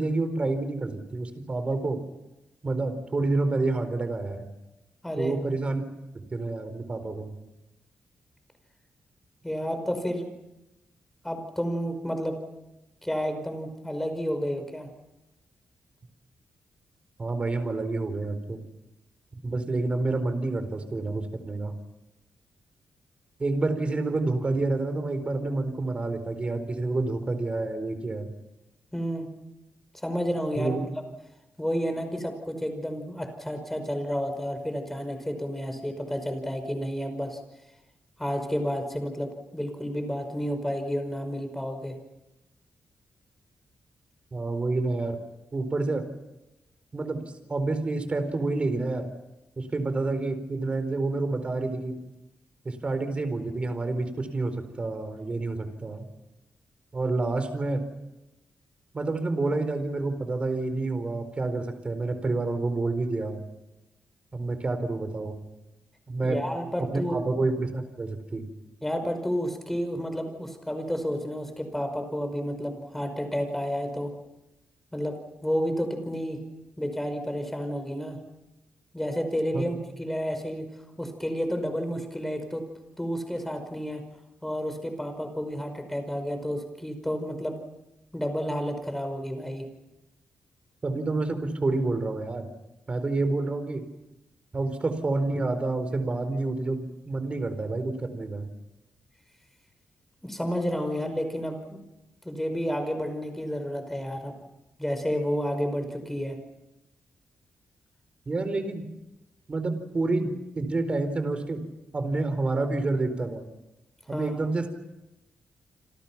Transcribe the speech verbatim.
है कि वो ट्राई भी नहीं कर सकती, उसके पापा को मतलब थोड़ी दिनों पहले हार्ट अटैक आया है, तो अरे वो परेशान कर सकती है ना यार अपने पापा को। यार तो फिर अब तुम मतलब क्या एकदम अलग ही हो गए हो क्या? हाँ भाई हम अलग ही हो गए अब तो, बस लेकिन अब मेरा मन नहीं करता उसको इतना कुछ करने का। एक बार किसी ने मेरे को धोखा दिया रहता ना, तो मैं एक बार अपने मन को मना लेता कि यार किसी ने मेरे को धोखा दिया है, ये किया है। हम्म समझ रहा हूँ यार, लेकिन मतलब वही है ना कि सब कुछ एकदम अच्छा अच्छा चल रहा होता है और फिर अचानक से तुम्हें ऐसे पता चलता है कि नहीं अब बस आज के बाद से मतलब बिल्कुल भी बात नहीं हो पाएगी और ना मिल पाओगे। हाँ वही ना यार, ऊपर से मतलब ऑब्वियसली स्टेप तो वही लेगी ना यार। उसको ही पता था कि इतना दिन से वो मेरे को बता रही थी कि स्टार्टिंग से ही बोल रही थी कि हमारे बीच कुछ नहीं हो सकता, ये नहीं हो सकता। और लास्ट में मतलब उसने बोला ही था कि मेरे को पता था ये नहीं होगा, अब क्या कर सकते हैं, मैंने परिवार वालों को बोल भी दिया। अब मैं क्या करूँ बताओ, अब मैं यार पर अपने तू पापा को इम्प्रेस नहीं कर सकती। यार पर तू उसकी मतलब उसका भी तो सोचना, उसके पापा को अभी मतलब हार्ट अटैक आया है तो मतलब वो भी तो कितनी बेचारी परेशान होगी ना। जैसे तेरे लिए हाँ मुश्किल है ऐसे ही उसके लिए तो डबल मुश्किल है। एक तो तू उसके साथ नहीं है और उसके पापा को भी हार्ट अटैक आ गया तो उसकी तो मतलब डबल हालत खराब होगी भाई। तभी तो मैं उसे कुछ थोड़ी बोल रहा हूँ यार। मैं तो ये बोल रहा हूँ कि अब उसका फोन नहीं आता, उससे बात नहीं होती, जो मन नहीं करता है भाई कुछ करने का। समझ रहा हूँ यार, लेकिन अब तुझे भी आगे बढ़ने की ज़रूरत है यार, अब जैसे वो आगे बढ़ चुकी है। यार लेकिन मतलब पूरी इतने टाइम से मैं उसके अपने हमारा फ्यूचर देखता था, अब हाँ एकदम से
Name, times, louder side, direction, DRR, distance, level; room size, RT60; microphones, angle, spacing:
voice 1, 0.0-2.0 2.6-4.5 5.2-5.8 6.3-7.4 17.2-18.7 19.4-21.7 23.4-28.3 30.6-30.9 44.3-45.2 45.5-46.0 46.9-47.2 47.5-49.1 49.6-52.0 52.6-56.1 56.9-57.8 58.9-63.4 64.3-65.4 66.1-66.4 66.9-68.5 79.5-79.7 90.8-92.5 92.9-93.8 94.5-98.5 108.3-108.9 109.5-111.6 111.9-113.5 114.1-114.7, right 2 dB, 30° right, 9 dB, 4.3 m, -28 dB
voice 2, 5.0-5.4 9.4-10.3 11.2-12.4 13.0-14.9 28.9-29.3 29.9-30.8 31.6-37.4 38.2-42.0 66.2-67.2 68.8-74.1 74.9-76.4 76.8-78.2 78.9-80.7 81.0-82.6 83.0-84.0 84.4-87.6 88.1-89.7 100.2-101.8 102.2-104.3 104.8-106.4 114.1-114.3, equal, 5° left, 6 dB, 5.3 m, -30 dB
29.0 x 26.5 x 6.1 m, 0.96 s
wide cardioid pair, 120°, 4 cm